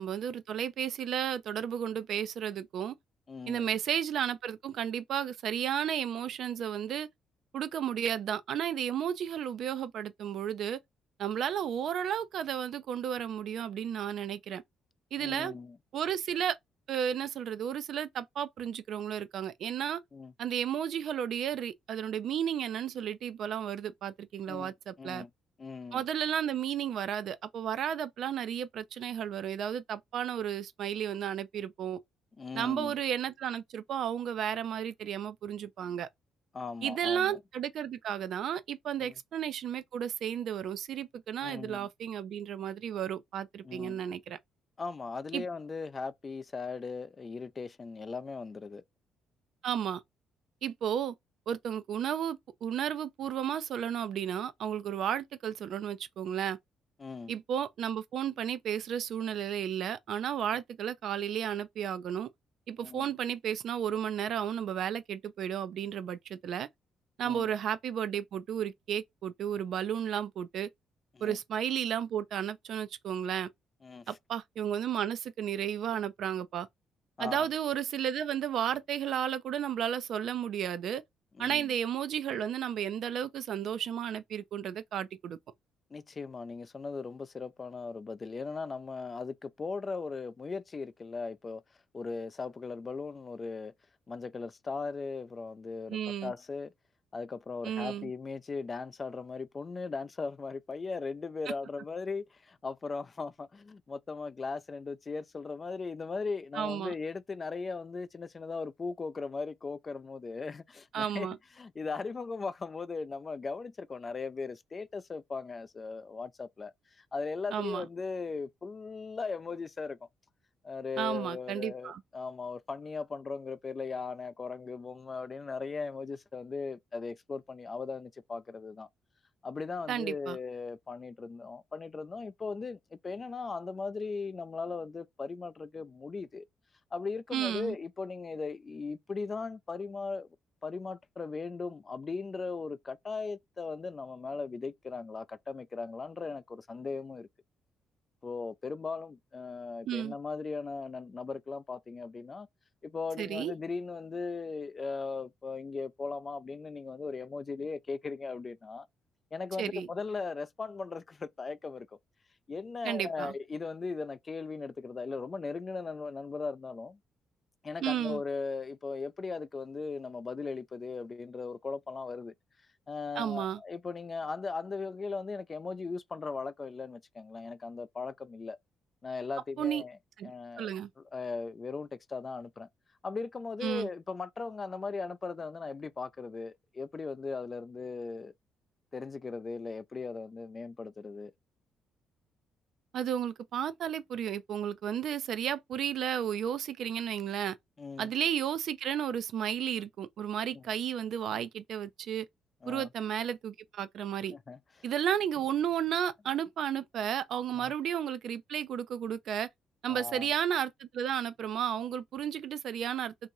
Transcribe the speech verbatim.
நம்ம வந்து ஒரு தொலைபேசியில தொடர்பு கொண்டு பேசுறதுக்கும், இந்த ம். மெசேஜ்ல அனுப்புறதுக்கும் கண்டிப்பா சரியான எமோஷன்ஸ வந்து குடுக்க முடியாது தான். ஆனா இந்த எமோஜிகள் உபயோகப்படுத்தும் பொழுது, நம்மளால ஓரளவுக்கு அத வந்து கொண்டு வர முடியும் அப்படின்னு நான் நெனைக்கிறேன். இதுல ம். ஒரு சில அ என்ன சொல்றது? ஒரு சிலர் தப்பா புரிஞ்சுக்கிறவங்களும் இருக்காங்க. ஏன்னா, ம். அந்த எமோஜிகளுடைய ரி அதனுடைய மீனிங் என்னன்னு சொல்லிட்டு இப்பலாம் வருது பார்த்துருக்கீங்களா ம். WhatsAppல? ம். ம். முதல்லலாம் அந்த மீனிங் வராது. அப்போ வராதப்பலாம் நெறைய பிரச்சனைகள் வரும். ஏதாவது தப்பான ஒரு ஸ்மைலி வந்து அனுப்பியிருப்போம். நம்ப ம். ஒரு எண்ணத்துல அனுப்பிச்சிருப்போம். அவங்க வேற மாரி தெரியாம புரிஞ்சுப்பாங்க. ஆமா, இதெல்லாம் ஆமா. தடுக்கிறதுக்காக தான், இப்ப அந்த ம். எக்ஸ்ப்ளனேஷனுமே கூட சேர்ந்து வரும். சிரிப்புக்குன்னா இது ம். லாஃபிங் அப்படின்ற மாதிரி வரும். ம். பார்த்துருப்பீங்கன்னு நெனைக்கிறேன். ஆமா. அதிலேயே இப் வந்து ஹேப்பி, சேடு, இரிட்டேஷன் எல்லாமே வந்துருது. ஆமா. இப்போ ஒருத்தவங்களுக்கு உணவு உணர்வு பூர்வமா சொல்லணும் அப்டின்னா, அவங்களுக்கு ஒரு வாழ்த்துக்கள் சொல்றோம்னு வச்சுக்கோங்களேன். ம். இப்போ நம்ம ஃபோன் பண்ணி பேசுற சூழ்நிலையில இல்ல. ஆனா வாழ்த்துக்கள காலையிலேயே அனுப்பி ஆகணும். இப்போ ம். ஃபோன் பண்ணி பேசினா ஒரு மணி நேரம் ஆகும். நம்ம வேலை கெட்டு போயிடும் அப்டின்ற பட்சத்தில, நம்ம ம். ஒரு ஹேப்பி பர்த்டே போட்டு, ஒரு கேக் போட்டு, ஒரு பலூன்லாம் போட்டு, ஒரு ம். ஸ்மைலிலாம் போட்டு அனுப்பிச்சோம்னு வச்சுக்கோங்களேன். ம். அப்பா! இவங்க வந்து மனசுக்கு நிறைவா அனுப்புறாங்கப்பா. ஆ. அதாவது ஒரு சிலது வந்து வார்த்தைகளால கூட நம்மளால சொல்ல முடியாது. ஆனா, இந்த ம். எமோஜிகள் வந்து நம்ம எந்த அளவுக்கு சந்தோஷமா அனுப்பியிருக்கோன்றத காட்டிக் குடுக்கும். நிச்சயமா. நீங்க சொன்னது ரொம்ப சிறப்பான ஒரு பதில். என்னன்னா, நம்ம அதுக்கு போடுற ஒரு முயற்சி இருக்குல்ல. இப்போ ஒரு சிவப்பு கலர் பலூன், ஒரு மஞ்ச கலர் ஸ்டாரு, அப்புறம் வந்து ஒரு ம், பட்டாசு, அதுக்கப்புறம் ஒரு ஹேப்பி ம். இமேஜ், டான்ஸ் ஆடுற மாரி பொண்ணு, டான்ஸ் ஆடுற மாரி பையன் ரெண்டு பேர் ஆடுற மாதிரி, அப்புறம் மொத்தமா கிளாஸ் ரெண்டு சியர்ஸ் சொல்ற மாதிரி, இந்த மாதிரி நம்ம ஆமா, வந்து எடுத்து நெறைய வந்து சின்ன சின்னதா ஒரு பூ கோக்குற மாரி கோக்கறம்போது, ஆமா. இத அறிமுகமாகும்போது நம்ம கவனிச்சிருக்கோம் நெறைய பேரு. ஸ்டேட்டஸ் வைப்பாங்க ச WhatsAppல. அதுல ஆமா, எல்லாத்துலயும் வந்து ஃபுல்லா எமோஜிஸா இருக்கும். ஒரு ஆமா. ஒரு கண்டிப்பா. ஆமா. ஒரு ஃபன்னியா பண்றோங்கிற பேர்ல யானை, குரங்கு, பொம்மை அப்படின்னு நெறைய எமோஜிஸ வந்து அத எக்ஸ்ப்ளோர் பண்ணி அவதானிச்சு பார்க்கிறது தான். அப்படிதான் வந்து கண்டிப்பா. பண்ணிட்டு இருந்தோம் பண்ணிட்டு இருந்தோம். இப்போ வந்து இப்ப என்னன்னா, அந்த மாதிரி நம்மளால வந்து பரிமாற்றக்கு முடியுது. அப்படி இருக்கும்போது, ம். இப்போ நீங்க இத இப்படிதான் பரிமா பரிமாற்ற வேண்டும் அப்படின்ற ஒரு கட்டாயத்த வந்து நம்ம மேல விதைக்கிறாங்களா? கட்டமைக்கிறாங்களான்ற எனக்கு ஒரு சந்தேகமும் இருக்கு. இப்போ பெரும்பாலும் அ இப்ப ம். என்ன மாதிரியான நன் நபருக்கெல்லாம் பார்த்தீங்க அப்படின்னா, இப்போ நீங்க சரி. வந்து திடீர்னு வந்து அ இப்போ இங்க போலாமா அப்படின்னு நீங்க வந்து ஒரு எமோஜிலயே கேட்கிறீங்க அப்படின்னா, எனக்கு சரி. வந்துட்டு முதல்ல ரெஸ்பாண்ட் பண்றதுக்கு ஒரு தயக்கம் இருக்கும். என்ன கண்டிப்பா. இது வந்து இத நான் கேள்வின்னு எடுத்துக்கிறதா? இல்ல ரொம்ப நெருங்கின நண்ப நண்பரா இருந்தாலும், எனக்கு அந்த ம். ஒரு இப்போ எப்படி அதுக்கு வந்து நம்ம பதில் அளிப்பது அப்படின்ற ஒரு குழப்பம்லாம் வருது. அ ஆமா. இப்போ நீங்க அந்த அந்த வகையில வந்து எனக்கு எமோஜி யூஸ் பண்ற வழக்கம் இல்லன்னு வச்சுக்கோங்களேன். எனக்கு அந்த பழக்கம் இல்ல. நான் அப்போ எல்லாத்தையுமே நீ சரி. அ சொல்லுங்க. அ வெறும் டெக்ஸ்ட்டா தான் அனுப்புறேன். அப்படி இருக்கும்போது, ம். இப்ப மற்றவங்க அந்த மாரி அனுப்புறத வந்து நான் எப்படி பார்க்கறது? எப்படி வந்து அதுலருந்து தெரிஞ்சுக்கிறது? இல்ல எப்படி அத வந்து மேம்படுத்துறது? அது உங்களுக்கு பார்த்தாலே புரியும். இப்போ உங்களுக்கு வந்து சரியா புரியல, ஒ யோசிக்கிறீங்கன்னு வைங்களேன், ம். அதிலேயே யோசிக்கிறேன்னு ஒரு ஸ்மைலி இருக்கும். ஒரு மாரி ம். கை வந்து வாய்க்கிட்ட வச்சு, ஆ. புருவத்த மேல தூக்கி பார்க்குற மாரி. இதெல்லாம் நீங்க ஒண்ணு ஒண்ணா அனுப்ப அனுப்ப, அவங்க ம். மறுபடியும் உங்களுக்கு ரிப்ளை குடுக்க குடுக்க, ஆ. நம்ப சரியான அர்த்தத்தில தான் அனுப்புறோமா, அவங்க புரிஞ்சுகிட்டு சரியான அர்த்தத்த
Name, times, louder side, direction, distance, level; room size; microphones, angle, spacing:
voice 1, 0.0-3.0 3.5-7.1 7.5-10.8 11.2-14.6 15.1-15.5 15.9-16.6 16.9-20.0 20.4-25.2 25.9-32.0 32.5-36.1 36.8-44.4 45.3-45.4 49.6-50.0 50.6-51.1 51.5-56.6 57.3-62.3 62.7-66.7 67.2-70.7 71.2-73.5 74.1-76.7 77.2-81.0 81.4-85.4 95.9-96.3 97.6-98.1 106.5-106.9 110.9-111.4 117.5-117.8 121.0-122.0 129.9-130.4 137.3-137.7 149.9-150.1 153.2-153.5 159.6-159.9 162.8-163.3 167.8-168.2 173.1-173.6 179.6-179.8 180.2-180.3 180.6-180.9 183.6-183.9 192.9-197.6 198.0-202.3 202.7-204.3 204.8-209.5 209.8-213.3, right 9 dB, 60° right, 0.3 m, -33 dB
voice 2, 3.3-3.7 15.2-15.8 20.1-20.3 24.5-25.3 25.6-26.0 32.4-33.0 36.5-37.4 39.0-39.1 41.4-41.9 43.6-44.0 44.8-48.8 57.0-57.3 62.8-63.1 67.2-67.5 71.2-71.4 73.8-74.2 77.2-77.5 81.4-81.7 85.9-91.6 91.9-93.7 94.1-96.7 97.1-111.3 111.6-120.1 120.6-128.9 129.4-136.4 136.9-140.3 140.6-147.3 148.2-152.5 152.8-158.9 159.3-161.9 162.5-167.0 167.6-172.3 172.9-178.6 179.0-180.0 180.2-180.7 181.0-182.7 183.0-188.3 188.9-191.3 197.8-198.1 200.5-200.6 202.6-202.9 204.3-204.9 207.6-207.7 209.9-210.3, left 4 dB, 35° left, 0.3 m, -38 dB
2.7 x 2.5 x 3.0 m
figure-of-eight pair, 45°, 0 cm